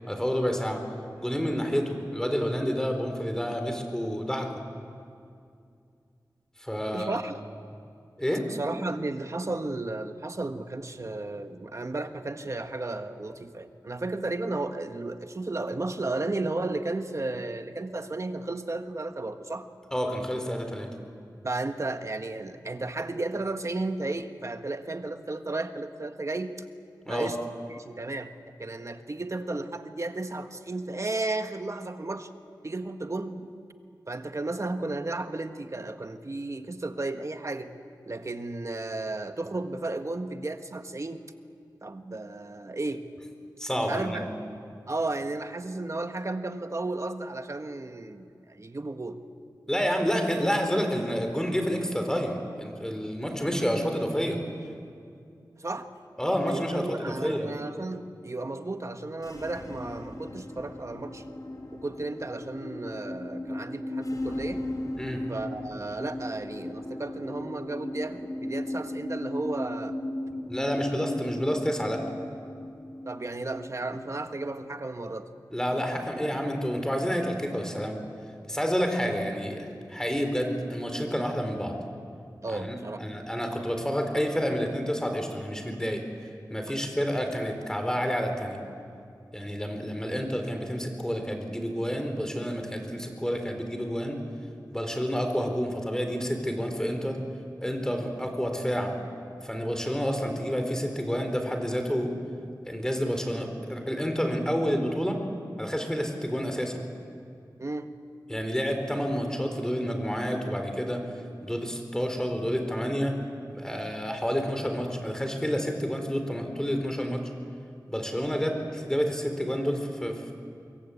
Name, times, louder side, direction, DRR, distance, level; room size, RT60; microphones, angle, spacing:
voice 1, 0.1-0.8 1.2-4.5 6.6-7.1 8.2-8.5 19.9-20.9 27.1-27.3 43.6-44.2 49.7-54.4 56.2-57.5 65.0-65.2 70.5-72.0 75.5-78.0 78.5-81.8 82.5-86.0 86.5-88.6 89.3-94.2 94.7-97.2 97.6-98.9 99.4-102.2 102.6-105.2 105.6-106.8 108.3-111.0 111.4-113.2 113.5-117.2 117.9-120.3, equal, 10° left, 4 dB, 4.2 m, -29 dB
voice 2, 6.8-7.4 8.5-19.7 21.4-26.5 27.1-27.4 27.7-28.3 28.6-32.3 32.6-33.5 34.1-37.7 38.1-41.2 41.8-43.0 43.7-44.3 44.9-49.2 55.6-55.9 56.4-61.2 61.7-64.6 65.3-70.0 73.1-75.3 82.4-83.0 107.6-107.9, right 2 dB, 45° right, 7 dB, 1.4 m, -33 dB
sound 1, 59.2-74.6, left 1 dB, 55° left, 4.0 m, -37 dB
25.0 x 22.5 x 8.5 m, 2.4 s
wide cardioid pair, 70°, 7 cm